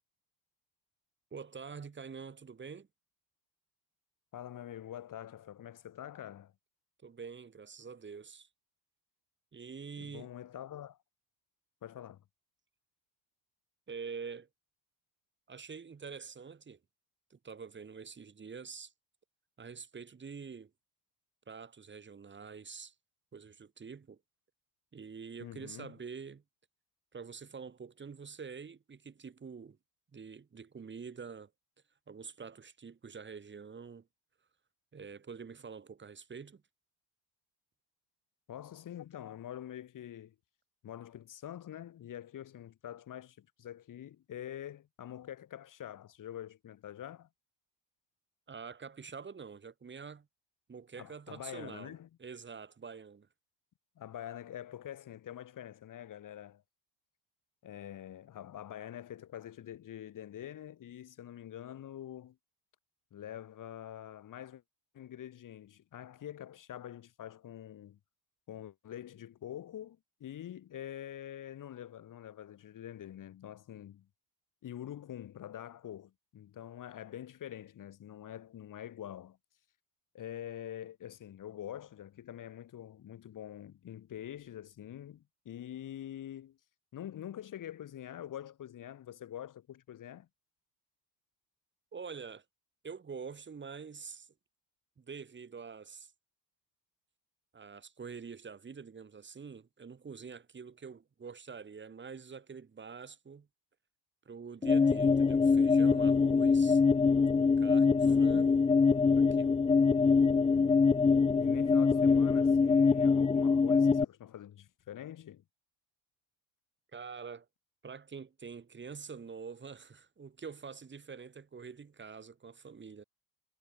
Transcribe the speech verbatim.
Boa tarde, Kainan, tudo bem? Fala, meu amigo. Boa tarde, Rafael. Como é que você tá, cara? Tô bem, graças a Deus. Que E bom. Eu tava. Pode falar. é, achei interessante, eu estava vendo esses dias a respeito de pratos regionais, coisas do tipo, e eu queria Uhum. saber, para você falar um pouco de onde você é e, e que tipo de, de comida, alguns pratos típicos da região. É, poderia me falar um pouco a respeito? Posso sim, então. Eu moro meio que. Moro no Espírito Santo, né? E aqui, assim, um dos pratos mais típicos aqui é a moqueca capixaba. Você já vai experimentar já? A capixaba não, já comi a moqueca A, a baiana, tradicional. né? Exato, baiana. A baiana é porque, assim, tem uma diferença, né, galera? É, a, a baiana é feita com azeite de, de dendê, né? E, se eu não me engano, leva mais um ingrediente. Aqui a capixaba a gente faz com, com leite de coco e é, não leva não leva azeite de dendê, né? Então assim, e urucum para dar a cor. Então é, é bem diferente, né? Assim, Não é não é igual. É, assim, eu gosto de aqui também é muito muito bom em peixes assim e nun- nunca cheguei a cozinhar. Eu gosto de cozinhar. Você gosta? Curte cozinhar? Olha, eu gosto, mas devido às, às correrias da vida, digamos assim, eu não cozinho aquilo que eu gostaria. É mais aquele básico pro dia a dia, entendeu? Feijão, arroz, uma carne, um frango, aquilo. E nem final de semana, assim, alguma coisa assim, você costuma fazer de diferente? Cara, para quem tem criança nova, o que eu faço de diferente é correr de casa com a família.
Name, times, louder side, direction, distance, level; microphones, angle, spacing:
voice 1, 1.3-2.9 7.0-8.5 9.5-10.3 13.9-14.5 15.5-16.8 17.3-18.9 19.6-20.7 21.5-22.9 23.3-24.2 24.9-26.4 27.1-29.8 30.1-31.5 32.1-34.1 34.9-36.6 48.5-50.3 50.7-53.3 91.9-92.4 92.8-94.3 95.0-96.1 97.5-103.5 104.2-106.8 107.3-108.7 109.1-109.6 116.9-117.5 117.8-123.0, right 5 dB, 25° right, 6.5 m, -46 dB
voice 2, 4.3-6.5 10.0-11.0 11.8-12.2 25.4-25.9 38.5-40.4 40.8-47.3 51.0-52.1 54.0-56.6 57.6-62.4 63.1-64.6 64.9-68.0 68.5-74.1 74.6-79.4 80.1-86.6 86.9-90.3 108.0-108.6 110.3-110.8 111.4-115.4, left 11 dB, 45° left, 3.5 m, -45 dB
sound 1, 104.6-114.0, left 5 dB, 15° left, 0.6 m, -24 dB
cardioid pair, 135°, 45 cm